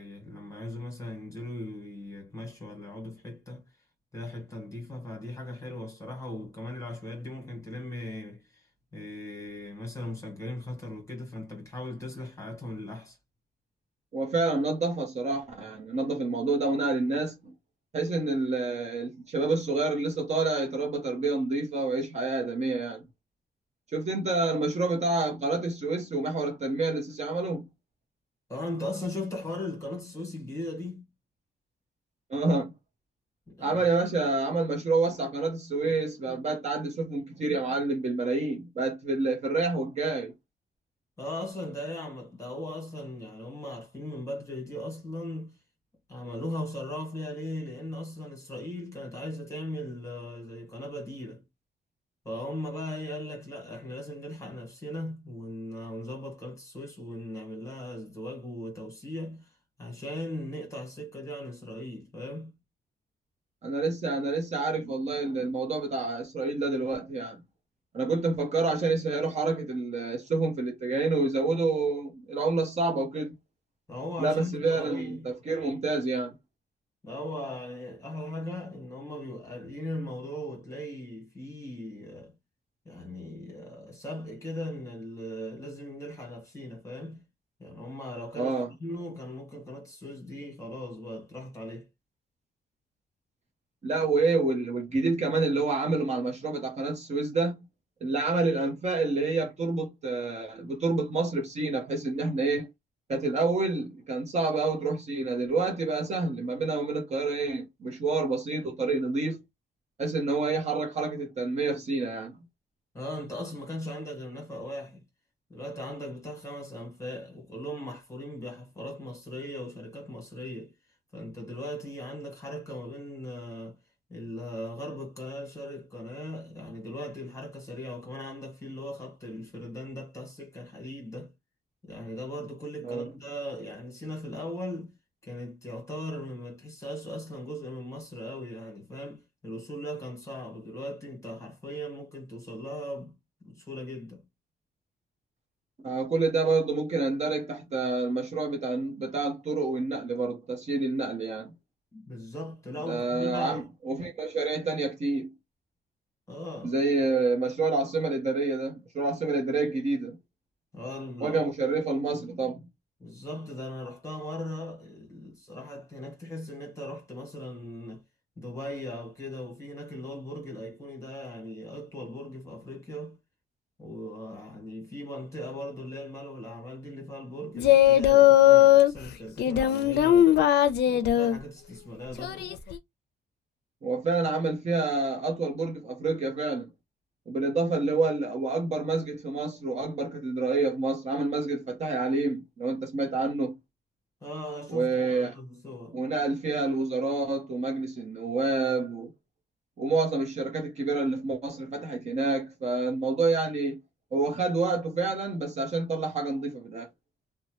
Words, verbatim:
لما يعوزوا مثلا ينزلوا يتمشوا ولا يقعدوا في حتة، تلاقي حتة نضيفة، فدي حاجة حلوة الصراحة. وكمان العشوائيات دي ممكن تلم إيه، مثلا مسجلين خطر وكده، فأنت بتحاول تصلح حياتهم للأحسن. هو فعلا نظفها الصراحة، يعني نظف الموضوع ده ونقل الناس، بحيث إن ال- الشباب الصغير اللي لسه طالع يتربى تربية نظيفة ويعيش حياة آدمية يعني. شفت أنت المشروع بتاع قناة السويس ومحور التنمية اللي السيسي عمله؟ اه، انت اصلا شفت حوار القناة السويس الجديدة دي؟ آه. عمل يا باشا، عمل مشروع وسع قناة السويس، بقى- بقت تعدي سفن كتير يا معلم بالملايين، بقت في ال- في الرايح والجاي. اه، اصلا ده ايه عم- ده هو اصلا يعني هم عارفين من بدري دي اصلا، عملوها وسرعوا فيها ليه؟ لان اصلا اسرائيل كانت عايزة تعمل آه، زي قناة بديلة. فهم بقى ايه، قال لك لا احنا لازم نلحق نفسنا ون- ونظبط قناة السويس ونعمل لها ازدواج وتوسيع عشان نقطع السكة دي عن اسرائيل، فاهم؟ انا لسه انا لسه عارف والله ال- الموضوع بتاع اسرائيل ده دلوقتي يعني. انا كنت مفكره عشان يسهلوا حركة ال- السفن في الاتجاهين ويزودوا العملة الصعبة وكده. فهو لا عشان بس يبقوا فعلا ايه، تفكير ممتاز يعني. ده هو يعني أحلى حاجة إن هما بيبقوا قاريين الموضوع، وتلاقي فيه يعني سبق كده إن ال- لازم نلحق نفسينا، فاهم؟ يعني هما لو كانوا اه استنوا كان ممكن قناة السويس دي خلاص بقى راحت عليه. لا، وايه وال- والجديد كمان اللي هو عامله مع المشروع بتاع قناة السويس ده، اللي عمل الانفاق اللي هي بتربط آه، بتربط مصر بسينا، بحيث ان احنا ايه، كانت الاول كان صعب قوي تروح سينا، دلوقتي بقى سهل ما بينها وبين القاهرة، ايه مشوار بسيط وطريق نظيف، بحيث ان هو ايه يحرك حركة التنمية في سينا يعني. اه، انت اصلا ما كانش عندك غير نفق واحد، دلوقتي عندك بتاع خمس انفاق وكلهم محفورين بحفارات مصرية وشركات مصرية. فانت دلوقتي عندك حركة ما بين آه، ال- غرب القناة لشرق القناة، يعني دلوقتي الحركة سريعة. وكمان عندك في اللي هو خط الفردان ده بتاع السكة الحديد ده، يعني ده برضو كل الكلام اه ده. يعني سينا في الأول كانت يعتبر ما تحسهاش أصلا جزء من مصر أوي، يعني فاهم؟ الوصول لها كان صعب، دلوقتي انت حرفيا ممكن توصل لها بسهولة جدا. آه، كل ده برضه ممكن يندرج تحت المشروع بتاع بتاع الطرق والنقل، برضه تسهيل النقل يعني. بالظبط. لا ده وكمان بقى، عم وفي مشاريع تانية كتير، اه زي مشروع العاصمة الإدارية ده، مشروع العاصمة الإدارية الجديدة، اه واجهة ال- مشرفة لمصر طبعا. بالظبط. ده انا رحتها مرة الصراحة، هناك تحس ان انت رحت مثلا دبي او كده. وفي هناك اللي هو البرج الايقوني ده، يعني اطول برج في افريقيا. ويعني في منطقة برضو اللي هي المال والأعمال دي اللي فيها البرج ده، تلاقي فيها زيدو أحسن الشركات يدم العالمية دم وفيها بعزيدو حاجات استثمارية ضخمة. هو فعلا عمل فيها أطول برج في أفريقيا فعلا، وبالإضافة اللي هو ال- هو أكبر مسجد في مصر وأكبر كاتدرائية في مصر، عمل مسجد فتح العليم لو أنت سمعت عنه. اه، و... شفت الصور. ونقل فيها الوزارات ومجلس النواب و... ومعظم الشركات الكبيرة اللي في مصر فتحت هناك، فالموضوع يعني هو خد وقته فعلا، بس عشان طلع حاجة نظيفة في الآخر.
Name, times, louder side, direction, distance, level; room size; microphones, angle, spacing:
voice 1, 0.0-3.6 4.1-8.6 8.9-13.2 28.5-31.0 33.5-33.8 41.2-45.6 46.1-51.4 52.2-59.5 59.8-62.6 73.9-75.3 77.0-82.3 82.8-87.3 87.6-91.9 112.9-115.0 115.5-120.7 121.1-123.7 124.1-131.3 131.8-134.9 135.2-143.1 143.4-144.2 151.9-153.6 156.3-156.8 160.7-161.4 163.0-168.0 168.4-173.2 173.8-180.5 180.9-182.6 194.2-196.0, left 1 dB, 15° left, 1.5 m, -38 dB
voice 2, 14.1-17.5 17.9-23.0 23.9-27.7 32.3-32.7 33.6-40.3 63.6-67.4 67.9-73.3 74.2-76.3 88.4-88.7 93.8-97.5 98.0-102.7 103.1-109.4 110.0-112.4 132.8-133.1 145.8-151.5 152.9-155.3 156.6-160.2 161.2-162.6 183.8-186.7 187.3-193.5 194.7-195.4 195.9-199.1 199.8-203.8 204.1-206.9, right 3 dB, 40° right, 0.9 m, -28 dB
Singing, 177.5-178.9 179.4-181.4 182.2-182.8, left 13 dB, 70° left, 0.5 m, -19 dB
2.7 x 2.2 x 3.0 m
wide cardioid pair, 150°, 18 cm